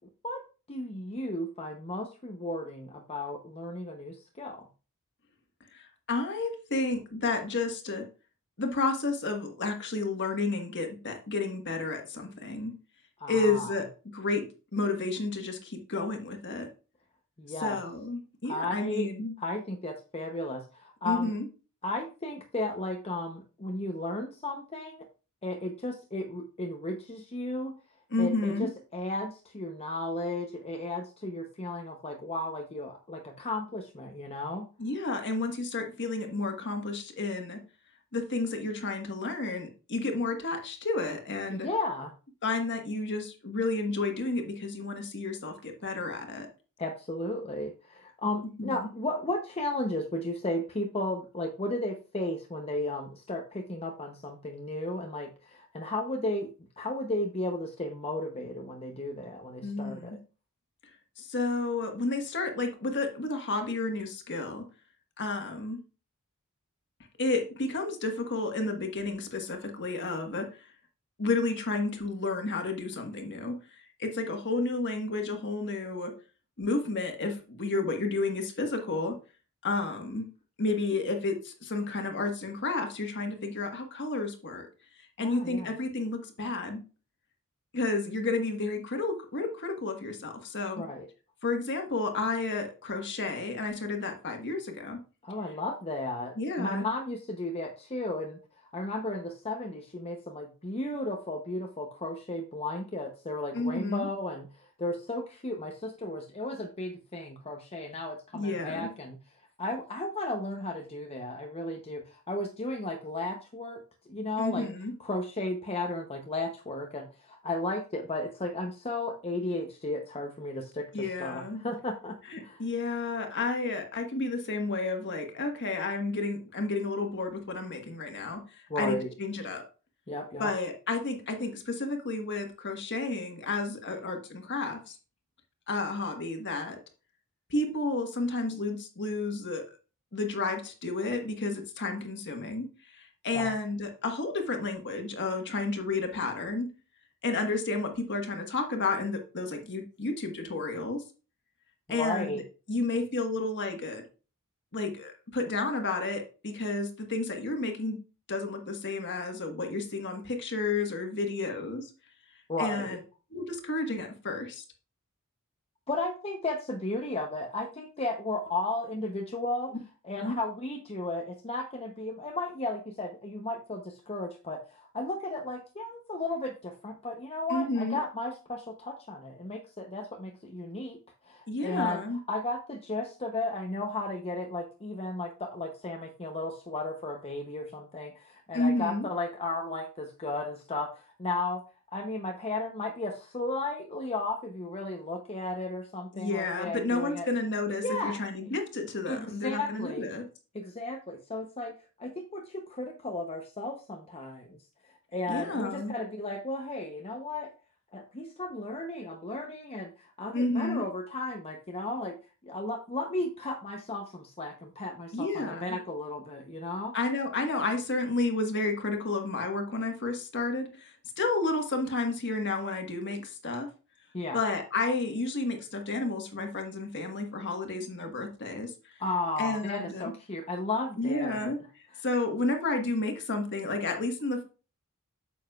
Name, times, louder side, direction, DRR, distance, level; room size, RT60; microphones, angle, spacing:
voice 1, 0.2-4.7 13.2-13.7 17.4-17.8 18.5-19.1 19.4-21.3 21.8-25.1 25.4-27.8 28.2-34.7 41.5-42.1 46.8-60.2 85.2-85.7 90.8-91.1 95.2-109.2 109.6-114.7 115.0-122.6 128.7-129.1 130.1-130.6 143.3-143.5 151.9-152.4 162.5-162.9 165.9-169.7 170.0-181.0 181.2-191.6 191.9-197.3 197.8-198.2 199.1-200.1 200.5-201.7 202.0-204.6 205.1-207.5 207.9-212.2 212.4-217.0 224.1-224.4 229.0-231.5, left 2 dB, 30° left, 3 dB, 0.8 m, -34 dB
voice 2, 5.7-8.0 8.6-12.7 13.3-13.9 14.1-14.5 14.7-16.7 17.6-19.3 21.0-21.5 28.1-28.7 34.8-37.6 38.1-41.7 42.4-46.5 48.6-48.9 59.6-60.2 61.2-64.6 65.2-65.8 67.2-70.5 71.2-73.6 74.0-76.1 76.6-79.1 79.6-80.3 80.6-84.7 85.2-86.8 87.7-90.8 91.4-95.0 96.4-96.8 103.5-104.1 108.3-108.9 114.4-114.9 120.9-121.6 122.3-129.6 130.4-134.9 135.7-136.8 137.5-139.6 140.1-146.7 147.2-151.0 151.9-152.4 152.7-154.0 154.7-158.0 158.3-161.9 162.6-163.0 163.3-164.6 170.2-170.4 177.5-178.0 181.5-182.2 188.5-189.1 196.1-200.2 205.3-205.9 210.3-210.8 215.1-215.8 216.9-223.7 224.3-228.7 229.4-230.1 231.0-231.6 232.0-234.4, left 3 dB, 55° left, 4 dB, 1.5 m, -31 dB
9.0 x 7.1 x 2.4 m, 0.34 s
head